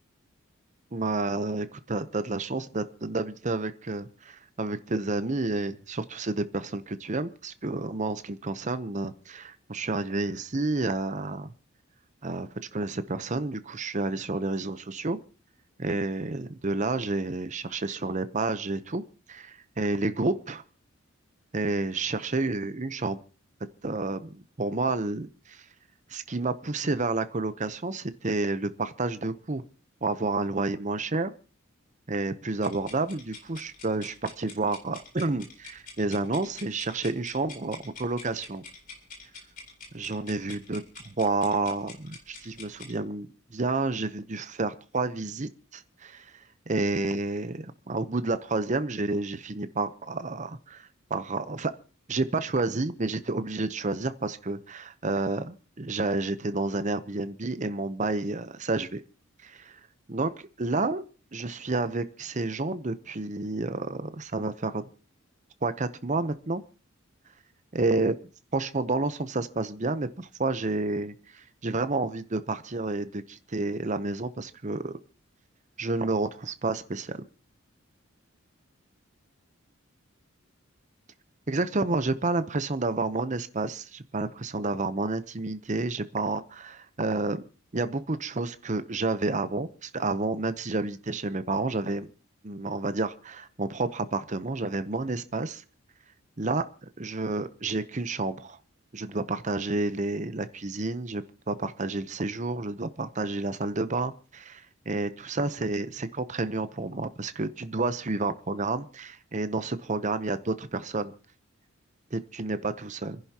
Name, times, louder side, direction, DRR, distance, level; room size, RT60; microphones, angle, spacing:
voice 1, 0.9-11.5 12.2-15.2 15.8-19.0 19.3-20.6 21.5-23.2 23.8-25.6 26.1-29.6 30.0-31.3 32.1-38.6 39.9-46.3 46.7-51.7 52.1-59.0 59.4-59.8 60.1-60.3 60.6-61.0 61.3-64.9 65.6-66.6 67.7-68.1 68.5-74.9 75.8-77.1 81.5-87.4 87.7-92.1 92.4-95.6 96.4-96.6 97.0-98.6 98.9-111.1 112.1-113.2, right 3 dB, 35° right, 12 dB, 0.8 m, -30 dB
sound 1, 32.6-43.0, left 4 dB, 45° left, 3.9 m, -47 dB
29.5 x 10.5 x 2.9 m, 0.37 s
head